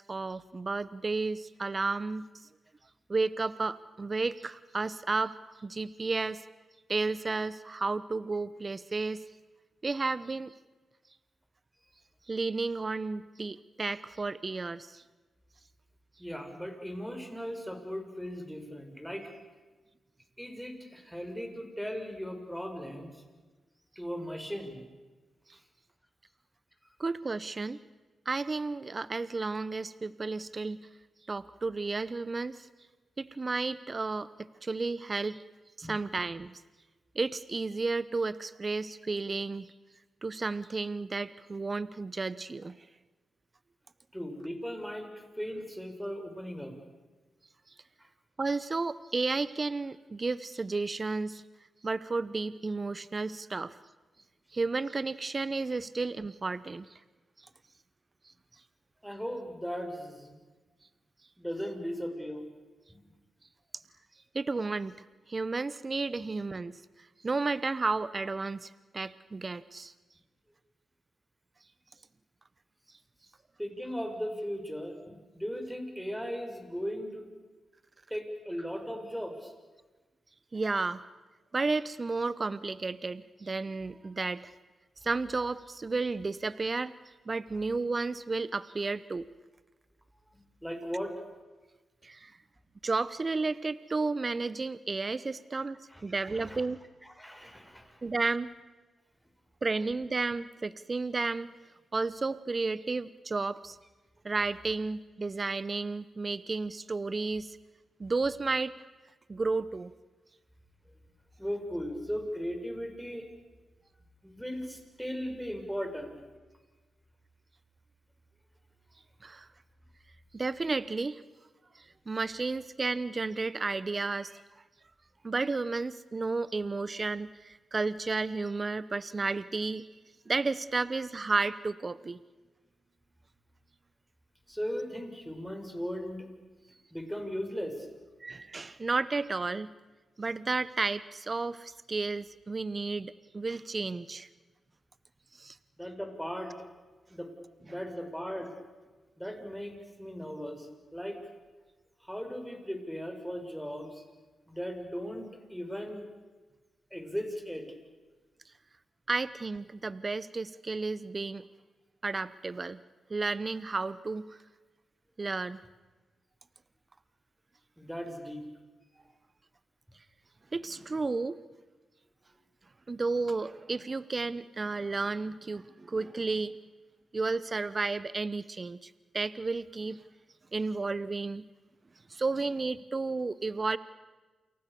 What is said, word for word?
of birthdays, alarms, wake up wake us up, G P S tells us how to go places. We have been leaning on t- tech for years. Yeah, but emotional support feels different. Like, is it healthy to tell your problems to a machine? Good question. I think uh, as long as people still talk to real humans, it might uh, actually help sometimes. It's easier to express feeling to something that won't judge you. True, people might feel safer opening up. Also, A I can give suggestions, but for deep emotional stuff, human connection is still important. I hope that doesn't disappear. It won't. Humans need humans, no matter how advanced tech gets. Speaking of the future, do you think A I is going to take a lot of jobs? Yeah, but it's more complicated than that. Some jobs will disappear, but new ones will appear too. Like what? Jobs related to managing A I systems, developing them, training them, fixing them, also creative jobs, writing, designing, making stories, those might grow too. Oh, cool. So creativity will still be important. Definitely, machines can generate ideas, but humans know emotion, culture, humor, personality. That stuff is hard to copy. So you think humans won't become useless? Not at all, but the types of skills we need will change. That the part the that's the part that makes me nervous. Like, how do we prepare for jobs that don't even exist yet? I think the best skill is being adaptable, learning how to learn. That's deep. It's true, though, if you can uh, learn cu- quickly, you will survive any change. Tech will keep evolving, so we need to evolve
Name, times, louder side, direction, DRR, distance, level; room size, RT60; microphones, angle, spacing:
voice 1, 0.1-2.5 3.1-5.3 5.6-6.4 6.9-9.2 9.8-10.5 12.3-15.0 27.0-27.8 28.3-30.8 31.3-32.7 33.2-34.3 34.6-35.4 35.8-36.6 37.1-39.7 40.2-42.8 48.4-51.4 51.8-53.8 54.5-57.0 63.7-63.8 64.3-65.0 65.3-66.8 67.2-69.9 80.5-81.0 81.5-84.5 85.0-86.9 87.3-89.3 92.0-92.3 92.8-95.8 96.0-96.8 98.0-98.5 99.6-101.5 101.9-103.8 104.2-107.6 108.0-108.7 109.3-109.9 119.2-119.5 120.3-121.2 121.7-124.4 125.2-129.9 130.3-132.2 138.2-139.7 140.2-144.3 145.3-145.6 159.1-161.5 162.0-162.8 163.1-164.4 165.2-165.6 170.5-171.4 172.9-176.6 177.1-180.0 180.5-181.5 182.1-183.8, right 3 dB, 40° right, 17 dB, 0.9 m, -32 dB
voice 2, 16.2-19.3 20.4-23.2 24.0-24.8 25.5-25.6 26.8-26.9 35.8-36.0 44.1-45.1 45.4-46.7 59.0-60.4 61.4-62.4 62.9-63.0 73.6-77.3 78.1-79.5 90.6-91.1 95.9-96.6 97.0-98.0 111.4-113.3 114.2-116.2 134.5-136.3 136.9-137.9 145.8-146.6 147.1-147.3 147.6-148.5 149.2-151.2 152.0-154.0 154.5-156.0 156.9-157.7 167.8-168.4, equal, ahead, 5 dB, 6.9 m, -37 dB
28.5 x 27.5 x 7.0 m, 1.3 s
supercardioid pair, 45°, 0 cm